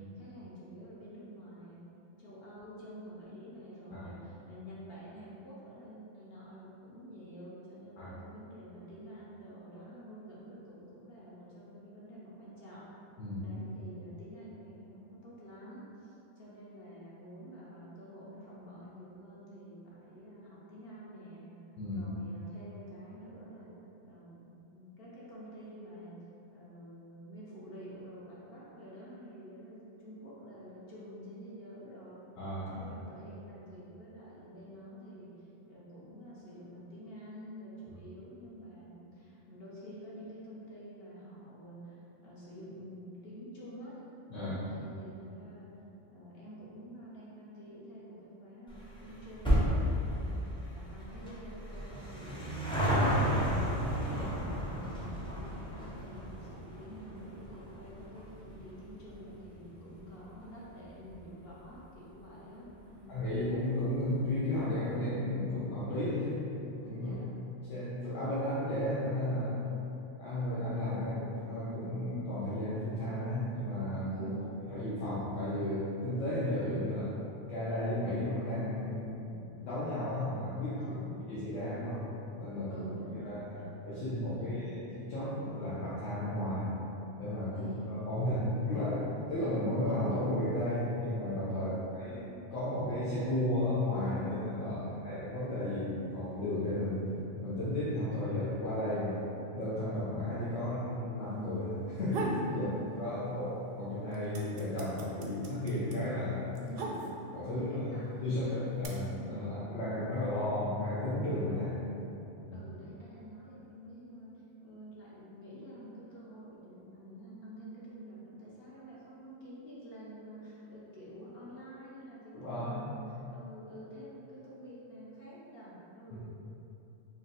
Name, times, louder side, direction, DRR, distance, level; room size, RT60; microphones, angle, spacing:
voice 1, 0.2-1.8 2.2-12.8 13.4-21.4 21.9-23.7 24.1-26.1 26.5-32.2 32.7-44.0 44.3-45.7 46.1-52.6 54.0-63.2 66.9-67.3 74.1-74.6 80.8-81.2 82.7-83.7 84.3-84.7 87.5-87.9 88.4-88.9 91.5-92.1 94.5-95.1 102.5-103.4 106.6-107.1 107.4-108.9 109.3-109.8 112.5-114.3 114.6-126.4, equal, 55° left, -7 dB, 1.0 m, -49 dB
voice 2, 13.2-13.5 21.8-22.1 32.4-32.9 44.3-44.6 54.1-54.4 63.1-66.5 66.8-67.1 67.6-69.6 70.2-74.3 74.7-77.2 77.5-80.9 81.3-82.1 82.4-82.9 83.2-86.8 87.2-92.2 92.5-97.1 97.4-99.3 99.5-102.7 103.0-106.6 107.3-107.9 108.2-111.8 112.5-112.6 122.3-122.9, left 1 dB, 80° left, -10 dB, 1.1 m, -34 dB
sound 1, 48.7-61.4 61.7-61.8 62.7-62.8 63.0-63.1 63.4-63.5, equal, 5° left, 0.5 m, -33 dB
sound 2, 101.8-102.5 102.9-103.6 103.9-107.5 108.2-108.9, right 3 dB, 60° right, 0.6 m, -38 dB
3.3 x 2.7 x 3.9 m, 2.9 s
omnidirectional pair, 1.3 m